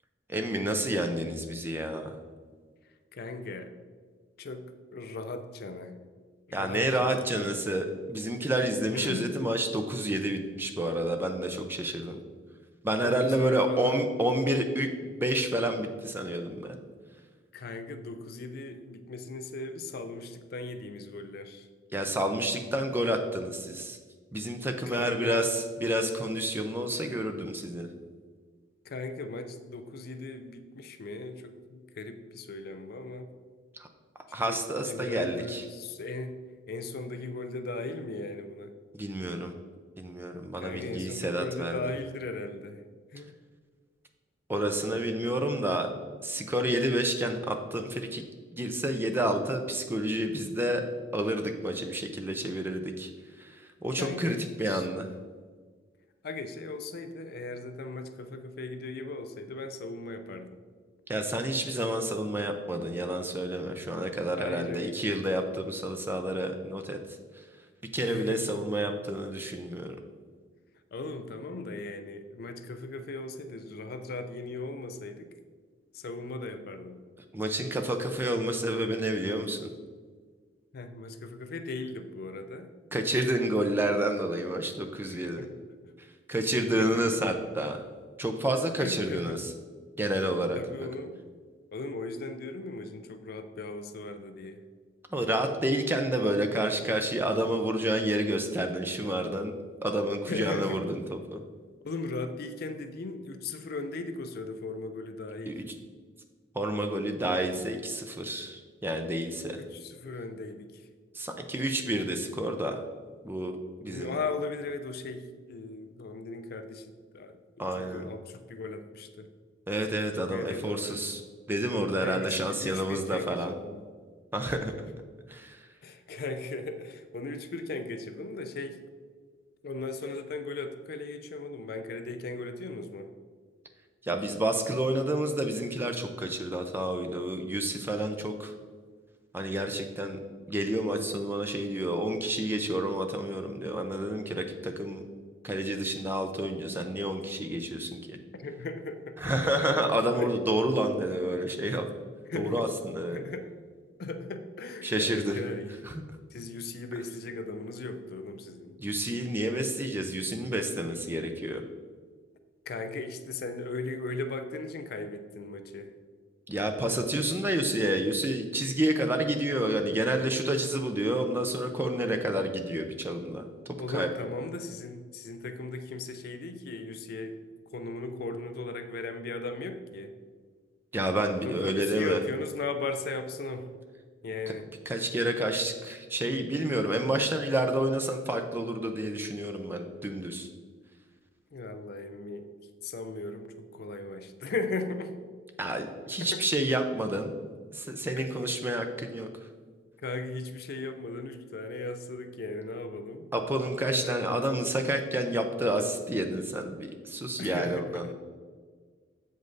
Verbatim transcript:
Emmi nasıl yendiniz bizi ya? Kanka çok rahat cana. Ya ne Rahat rahat rahat. canısı. Bizimkiler izlemiş özeti, maç dokuz yedi bitmiş bu arada. Ben de çok şaşırdım. Ben herhalde böyle dokuz yedi on, mi? on bir beş falan bitti sanıyordum ben. Kanka dokuz yedi bitmesinin sebebi salmışlıktan yediğimiz goller. Ya salmışlıktan gol attınız siz. Bizim takım eğer Kanka biraz biraz kondisyonlu olsa görürdüm sizi. kanka maç dokuz yedi bitmiş mi? Çok garip bir söylem bu ama işte Hasta hasta hani geldik. en, en sondaki golde dahil mi yani buna? Bilmiyorum. Bilmiyorum. Bana Kanka en bilgiyi sondaki Sedat golde verdi. dahildir herhalde. Orasını bilmiyorum da skor yedi beş iken attığım frikik girse yedi altı, psikolojiyi biz de alırdık, maçı bir şekilde çevirirdik. O çok Kanka kritik bir andı. aga şey olsaydı eğer zaten maç kafa kafaya gidiyor gibi olsaydı ben savunma yapardım. Ya sen hiçbir zaman savunma yapmadın, yalan söyleme. Şu ana kadar herhalde iki Hayır. yılda yaptığımız halı sahaları not et. Bir kere bile savunma yaptığını düşünmüyorum. Oğlum tamam da yani maç kafa kafaya olsaydı rahat rahat yeniyor olmasaydık savunma da yapardım. Maçın kafa kafaya olma sebebi ne biliyor musun? Heh, maç kafa kafaya değildim bu arada. Kaçırdığın gollerden dolayı maç dokuz yedi. Kaçırdığınız hatta. Çok fazla Kanka kaçırdınız genel olarak tabii takım. onu oğlum o yüzden diyorum ya maçın çok rahat bir havası vardı diye. Ama rahat değilken de böyle karşı karşıya adama vuracağın yeri gösterdin şımardan. Adamın kucağına vurdun topu. Oğlum rahat değilken dediğin üç sıfır öndeydik o sırada forma golü dahil. Üç, forma golü dahilse iki sıfır. Yani değilse. üç sıfır öndeydik. Sanki üç birde skorda. Bu bizim. Ha olabilir evet o şey e, Hamdi'nin kardeşi çok Aynen. absürt bir gol atmıştı. Evet evet, adam Evet evet kanka. eforsuz. Dedim orada herhalde Kanka şans üç bir yanımızda iken falan. kaçırdım. Kanka onu üç bir iken kaçırdım da şey ondan sonra zaten gol atıp kaleye geçiyorum oğlum. Ben kaledeyken gol atıyor musunuz mu? Ya biz baskılı oynadığımızda bizimkiler çok kaçırdı, hata oydu. Yusuf falan çok, hani gerçekten geliyor maç sonu bana şey diyor, on kişiyi geçiyorum atamıyorum diyor. Ben de dedim ki rakip takım kaleci dışında altı oynuyor, sen niye on kişiyi geçiyorsun ki? Adam orada doğru lan dedi, böyle şey yap. Doğru aslında dedi. Şaşırdı. Kanka siz U C'yi besleyecek adamınız yoktu oğlum sizin. U C'yi niye besleyeceğiz? U C'nin beslemesi gerekiyor. Kanka işte sen de öyle öyle baktığın için kaybettin maçı. Ya pas atıyorsun da Yusi'ye. Yusi çizgiye kadar gidiyor. Yani genelde şut açısı buluyor. Ondan sonra kornere kadar gidiyor bir çalımla. Topu Oğlum kay. tamam da sizin sizin takımda kimse şey değil ki U C'ye konumunu koordinat olarak veren bir adam yok ki. Ya ben bir Oğlum öyle U C'ye deme. atıyorsunuz ne yaparsa yapsın o. Ka- Yani birkaç kere kaçtık. Şey bilmiyorum. En baştan ileride oynasan farklı olurdu diye düşünüyorum ben. Dümdüz. vallahi emmi hiç sanmıyorum çok kolay maçtı. Ya hiçbir şey yapmadın. Se- Senin konuşmaya hakkın yok. Kanka hiçbir şey yapmadan üç tane yasladık yani ne yapalım? Apo'nun kaç tane adamın sakatken yaptığı asist yedin sen. Bir sus yani oradan.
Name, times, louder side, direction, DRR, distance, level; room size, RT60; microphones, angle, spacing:
voice 1, 0.3-2.2 6.5-12.2 12.8-16.8 21.9-24.0 24.3-27.9 33.8-33.9 34.3-35.6 38.9-39.5 40.0-41.8 44.5-45.9 46.2-48.2 48.5-50.8 51.1-53.1 53.4-55.1 61.1-67.0 67.9-70.0 77.3-79.7 82.9-85.5 86.3-87.8 88.2-89.5 90.0-90.6 95.1-99.5 99.8-101.4 105.5-105.6 106.5-109.6 111.1-112.8 113.2-113.5 113.8-114.2 117.6-118.1 119.7-121.2 121.5-123.5 124.3-124.7 125.3-125.6 134.0-138.5 139.3-140.2 140.5-145.0 145.4-148.2 149.2-151.9 152.3-153.2 154.8-155.4 155.9-156.0 158.8-161.6 166.5-173.5 173.9-174.1 180.9-182.2 184.5-184.6 184.9-190.5 195.6-197.4 197.7-199.3 203.3-208.1, right 1 dB, 10° right, 5 dB, 0.5 m, -29 dB
voice 2, 3.1-3.7 4.4-4.6 4.9-6.0 6.5-7.6 8.9-9.3 13.0-13.9 16.9-17.0 17.5-21.7 24.7-25.5 28.8-33.3 34.4-36.4 36.7-38.7 40.6-42.8 43.1-43.3 53.9-54.9 56.2-60.6 64.4-65.0 68.0-68.8 70.9-75.3 75.9-77.0 80.7-82.7 85.0-85.6 86.6-87.0 88.8-89.4 90.5-91.2 91.7-94.6 100.3-100.8 101.8-105.6 109.5-110.9 113.9-119.3 120.3-121.1 122.0-123.9 124.6-124.8 125.8-128.8 129.6-133.1 148.4-149.3 150.1-150.4 152.3-152.6 153.1-153.5 154.0-155.9 156.3-158.7 162.7-165.9 173.7-177.4 177.7-180.2 181.4-183.7 184.2-184.7 191.5-192.5 192.8-195.2 196.2-196.4 198.2-198.3 200.0-203.3 203.9-204.1 207.4-208.1, left 3 dB, 55° left, 9 dB, 0.4 m, -37 dB
7.6 x 5.3 x 3.9 m, 1.6 s
head